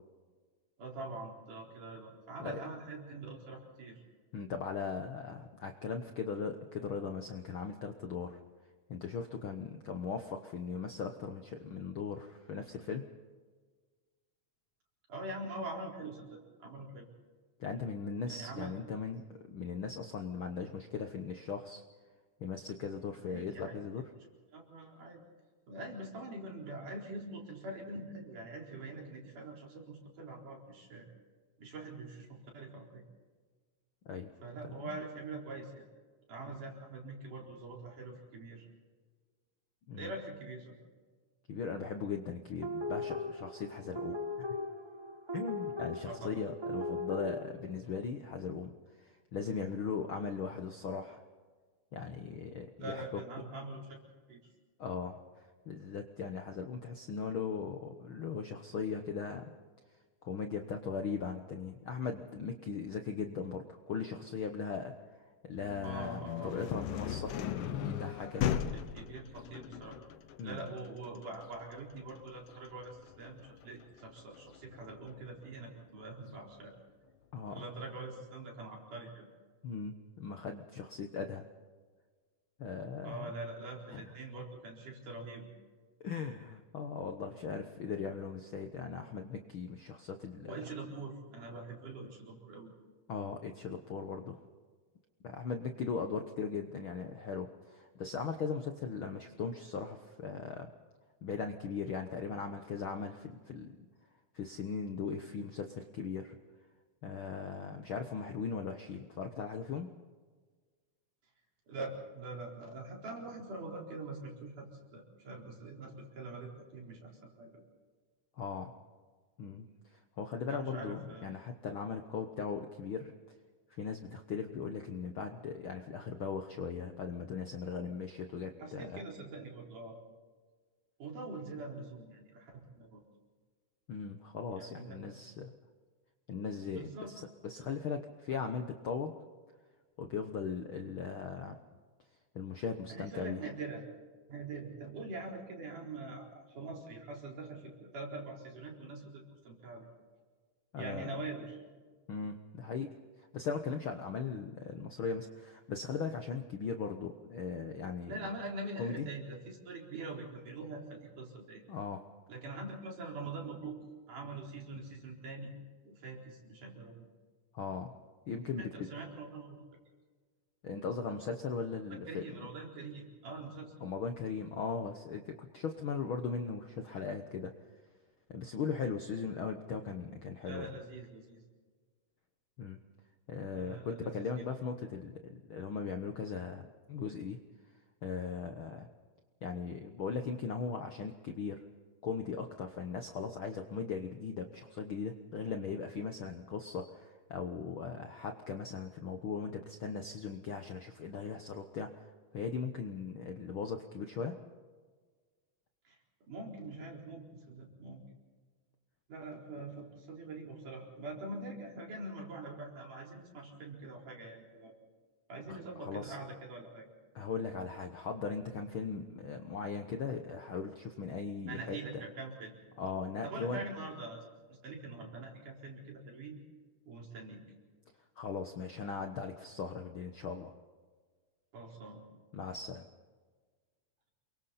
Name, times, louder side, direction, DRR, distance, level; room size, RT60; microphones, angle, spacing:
voice 1, 0.8-4.0 15.1-17.1 18.3-18.7 23.3-23.8 24.1-24.2 24.5-25.2 25.7-31.1 31.6-33.0 34.4-35.9 36.3-38.7 40.0-40.8 46.0-46.3 52.8-54.0 54.3-54.5 65.8-66.7 68.7-70.0 70.4-76.8 77.5-79.3 83.0-85.5 90.5-92.7 111.7-117.6 120.5-121.3 128.6-130.0 131.0-133.0 134.5-135.2 136.7-137.1 137.6-137.7 142.9-143.9 144.3-149.9 150.8-151.6 158.1-161.7 162.3-163.8 164.1-165.5 165.9-167.0 168.6-169.6 172.1-173.7 180.4-181.4 183.5-184.1 184.4-184.5 205.9-206.0 206.3-208.0 209.1-214.7 215.3-216.9 221.5-222.5 223.2-224.2 224.6-226.4 226.9-227.4 231.5-232.1, right 2 dB, 75° right, -1 dB, 5.8 m, -44 dB
voice 2, 4.3-8.4 8.9-13.0 17.6-21.8 22.4-24.0 34.0-34.3 34.6-35.0 39.9-40.1 41.5-44.5 45.3-51.2 51.9-53.2 54.8-59.5 60.2-68.4 70.4-70.6 77.3-77.6 79.6-81.4 82.6-83.3 83.9-84.2 86.0-90.6 93.1-94.4 95.2-100.7 101.2-103.8 104.3-106.3 107.0-109.9 118.4-118.7 119.4-119.7 119.9-123.1 123.7-129.0 133.9-135.5 136.3-139.2 140.0-141.6 142.3-143.4 150.7-151.2 152.1-158.1 158.8-159.1 161.7-162.0 167.5-167.9 168.3-168.9 170.6-172.5 173.8-177.5 178.3-180.7 182.6-182.8 183.3-187.4 188.0-188.9 189.4-191.6 192.0-201.9 202.3-204.4 215.5-216.2 217.1-222.0 222.8-223.6 228.2-230.5 232.3-232.8, left 5 dB, 65° left, 6 dB, 1.3 m, -39 dB
sound 1, 42.6-47.4, left 2 dB, 25° right, 0.5 m, -38 dB
sound 2, 65.5-75.3, left 10 dB, 85° left, 2.6 m, -38 dB
29.0 x 23.5 x 4.2 m, 1.5 s
omnidirectional pair, 3.7 m